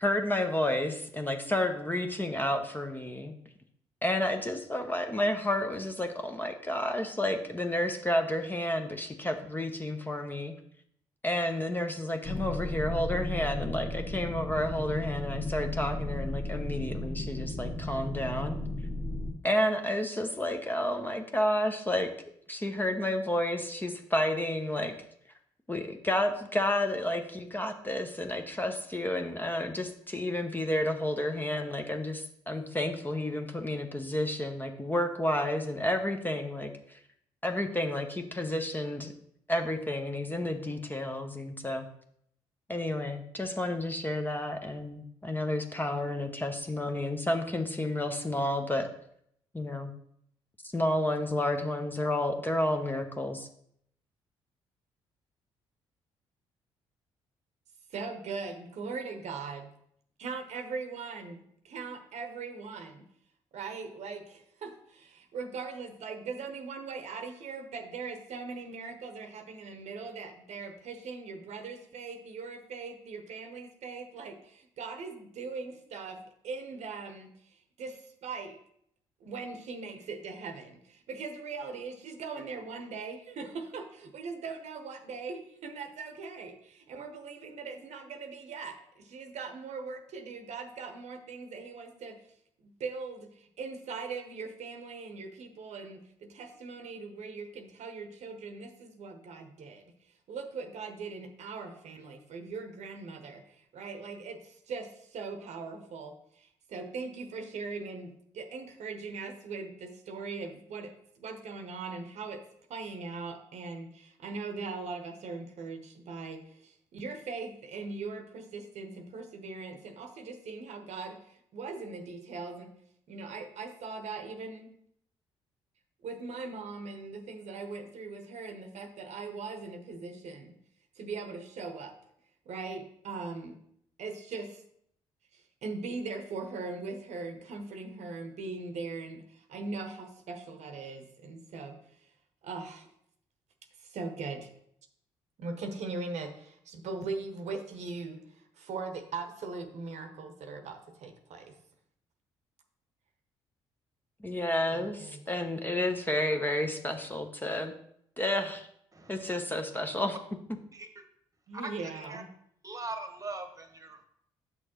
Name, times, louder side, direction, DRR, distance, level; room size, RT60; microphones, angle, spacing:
voice 1, 0.0-3.3 4.0-10.5 11.2-18.6 19.4-22.1 22.5-24.9 25.7-37.0 37.4-39.1 39.5-41.9 42.7-48.9 49.5-49.9 50.7-53.5 154.2-157.7 158.2-158.7 159.1-160.2, left 1 dB, 15° left, 5 dB, 0.8 m, -31 dB
sound 1, 12.2-19.3, left 1 dB, 40° left, 1.7 m, -35 dB
voice 2, 57.9-59.7 60.2-63.0 63.5-78.6 79.2-92.2 92.6-110.9 111.2-112.4 112.7-122.7 123.1-124.7 126.0-130.5 130.9-131.9 132.5-133.6 134.0-134.6 135.3-142.1 142.4-142.9 143.8-144.5 145.4-151.5 154.7-155.2 161.5-162.3, right 4 dB, 60° right, 6 dB, 0.9 m, -40 dB
voice 3, 158.9-159.3 160.7-161.0 161.5-162.2 162.6-164.0, right 2 dB, 25° right, 7 dB, 1.2 m, -41 dB
6.8 x 6.3 x 3.0 m, 0.71 s
hypercardioid pair, 45°, 13 cm